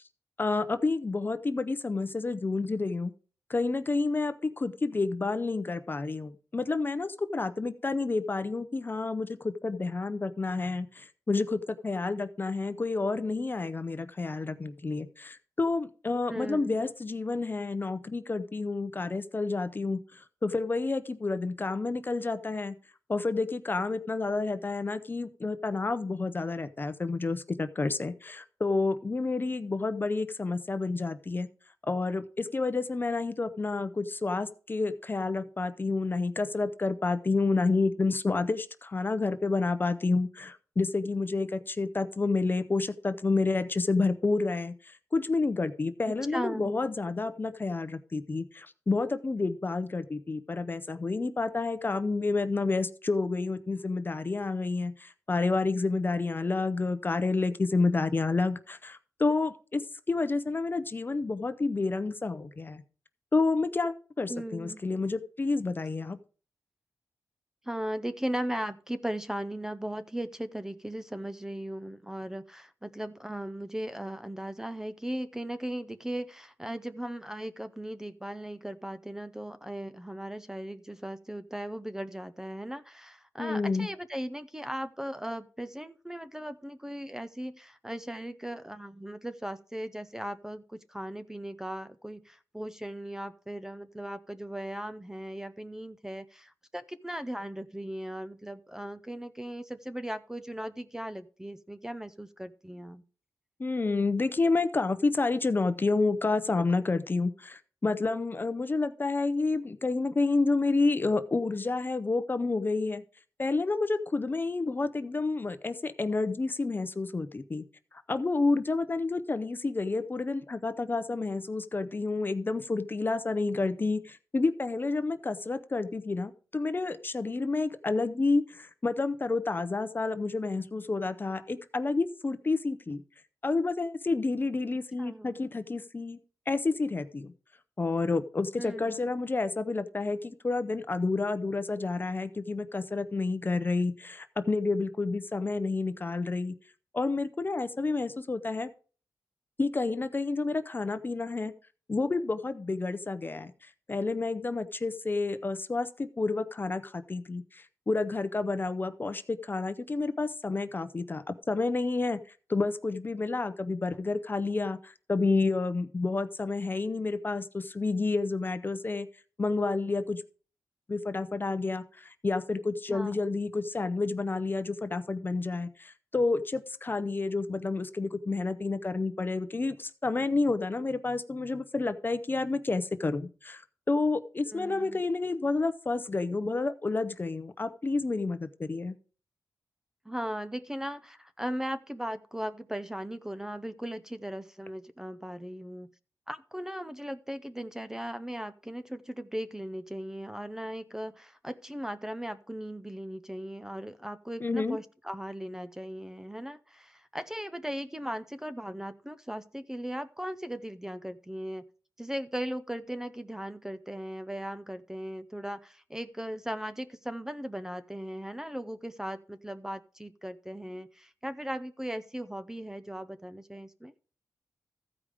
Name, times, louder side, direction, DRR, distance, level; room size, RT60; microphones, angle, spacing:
voice 1, 0.4-3.1 3.5-22.7 23.1-31.5 31.8-59.8 60.1-62.8 63.3-66.2 83.4-83.9 103.6-113.0 113.4-117.6 118.1-133.0 133.4-136.2 136.5-137.3 137.8-146.5 146.9-148.7 149.6-151.5 151.9-162.2 162.5-169.1 169.4-170.2 170.9-183.6 183.9-189.0 204.4-204.8, left 3 dB, 35° left, 12 dB, 0.6 m, -29 dB
voice 2, 16.3-16.8 46.3-46.7 64.3-64.8 67.6-103.0 135.0-135.4 138.6-139.0 172.9-173.3 184.5-185.0 190.1-195.9 196.3-211.6 212.0-223.9, right 1 dB, 10° right, 12 dB, 0.5 m, -38 dB
14.0 x 4.9 x 4.9 m, 0.40 s
wide cardioid pair, 90°, 6 cm